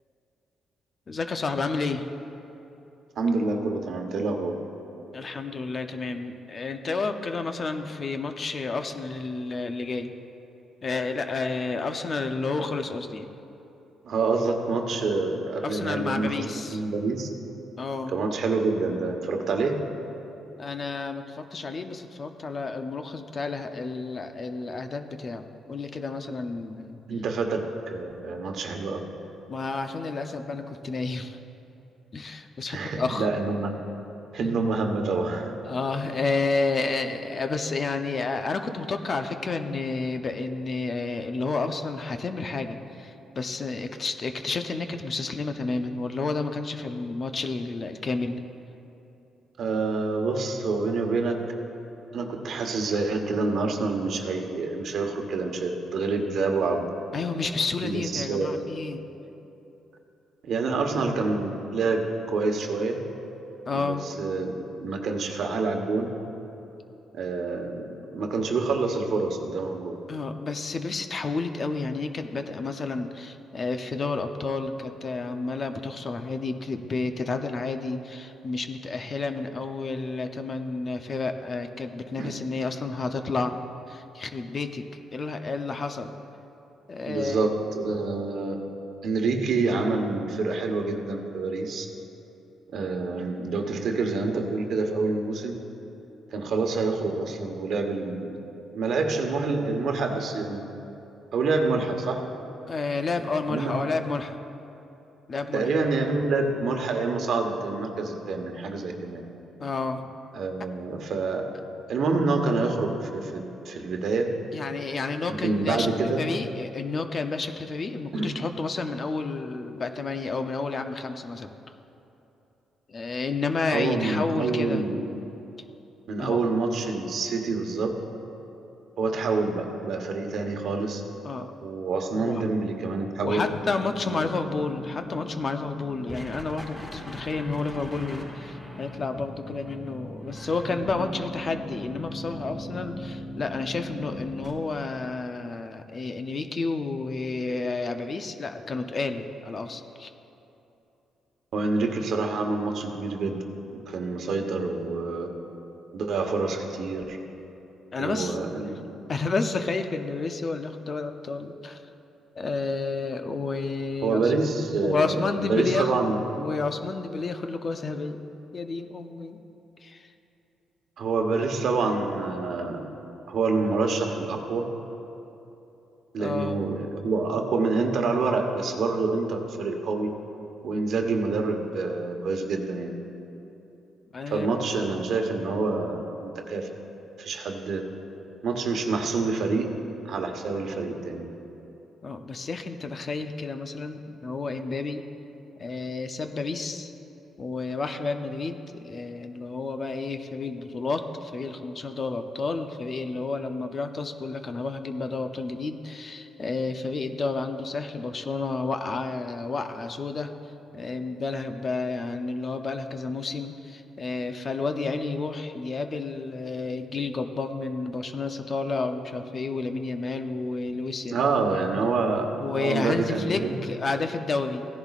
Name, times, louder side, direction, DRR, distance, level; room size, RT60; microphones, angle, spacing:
voice 1, 1.1-2.1 5.1-10.1 10.8-13.3 15.6-16.8 17.8-18.1 20.6-27.0 29.5-31.4 32.1-33.3 35.6-48.4 57.1-59.0 63.7-64.0 70.1-83.5 83.9-84.8 85.1-86.1 86.9-87.5 102.7-104.4 105.3-105.7 109.6-110.1 114.5-121.5 122.9-124.9 126.2-126.4 131.2-131.5 132.2-132.4 133.2-150.1 157.9-158.4 159.1-161.8 162.4-164.3 164.8-165.9 166.3-168.2 168.5-169.4 169.8-170.1 176.2-176.6 184.1-184.5 192.0-195.0 195.6-196.9 197.4-210.3 210.7-221.3 222.4-224.7, left 3 dB, 40° left, 7 dB, 0.6 m, -30 dB
voice 2, 3.2-4.6 14.0-16.4 16.7-17.3 18.1-19.8 27.1-29.0 32.7-33.7 34.3-35.5 49.6-51.4 52.1-56.9 57.8-58.6 60.4-63.0 63.7-66.1 67.1-69.9 82.2-82.3 87.1-88.6 89.0-91.9 92.7-95.5 96.3-98.4 98.7-100.6 101.3-102.2 103.5-103.7 105.5-109.2 110.3-111.5 111.9-114.3 115.3-116.2 118.1-118.4 123.7-125.0 126.1-128.0 129.0-131.0 131.6-133.5 134.0-134.2 151.5-153.4 153.9-155.3 155.9-157.2 158.0-158.8 164.0-166.2 171.0-172.9 173.3-174.7 176.1-180.1 180.6-182.9 184.3-186.7 187.2-187.9 188.4-189.7 190.0-191.3 221.1-223.6, right 3 dB, 65° right, 3 dB, 1.1 m, -27 dB
sound 1, 133.3-144.5, equal, 10° left, 2.6 m, -39 dB
16.0 x 10.5 x 2.5 m, 2.9 s
cardioid pair, 90°, 0 cm